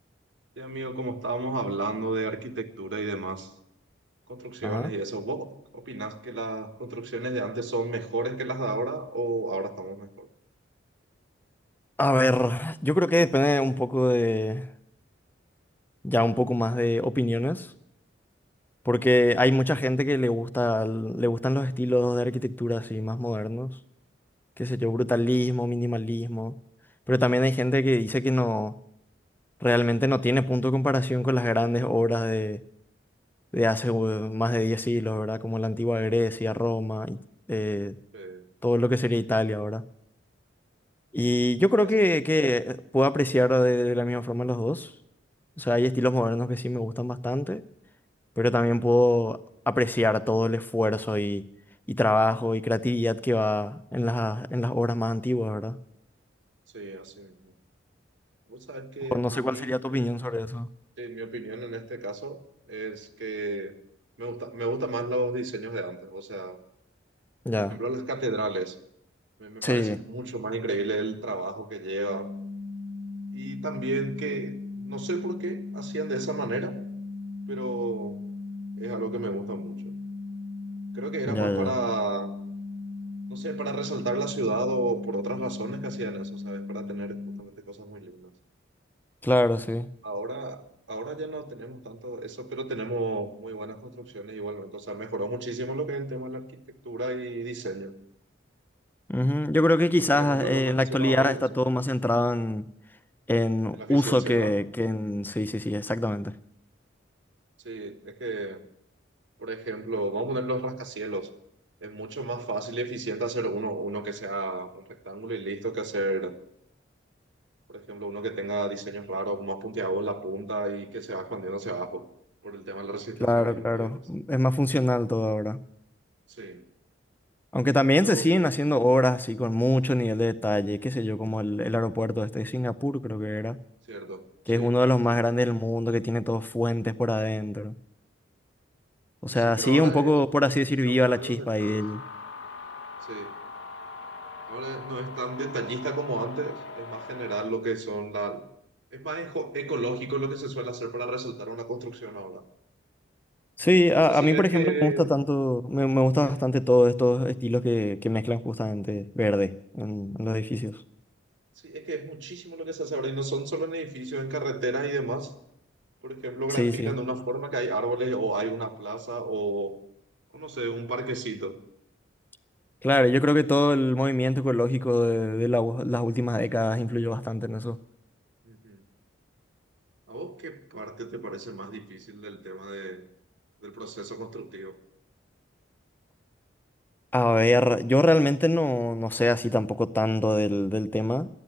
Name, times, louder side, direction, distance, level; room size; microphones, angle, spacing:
voice 1, 0.6-3.5 4.3-5.5 5.7-10.3 25.3-25.4 38.1-38.4 41.8-41.9 56.7-57.5 58.5-60.2 61.0-62.4 62.7-63.7 64.2-66.6 67.6-68.8 69.4-72.3 73.3-76.8 77.5-78.2 78.8-80.0 80.9-82.3 83.3-88.3 90.0-97.9 100.0-101.4 103.8-104.6 107.6-108.6 109.4-111.3 111.8-116.3 117.7-122.0 122.4-124.0 126.3-126.6 128.0-128.5 133.9-134.3 134.5-134.7 139.3-140.2 140.8-141.8 143.1-143.4 144.5-148.4 148.9-152.4 154.1-155.2 161.6-165.3 166.0-169.7 170.3-171.5 178.4-178.8 180.1-183.0 183.6-184.8, right 2 dB, 75° right, 1.3 m, -32 dB
voice 2, 12.0-14.7 16.0-17.7 18.9-23.7 24.6-26.5 27.1-28.8 29.6-32.6 33.5-37.2 37.5-38.0 38.6-39.8 41.1-44.9 45.6-47.6 48.4-49.4 49.7-51.5 51.9-55.8 59.1-60.7 67.5-67.7 69.6-70.0 81.3-81.7 89.2-89.9 99.1-102.7 103.3-106.4 123.2-125.6 127.5-133.6 134.5-137.8 139.2-142.0 153.6-160.8 166.5-166.9 172.8-177.8 187.1-191.3, left 1 dB, 10° left, 0.5 m, -24 dB
sound 1, 72.1-87.4, left 3 dB, 25° right, 1.0 m, -37 dB
sound 2, 141.6-147.5, left 4 dB, 85° left, 1.3 m, -41 dB
13.5 x 9.3 x 9.3 m
head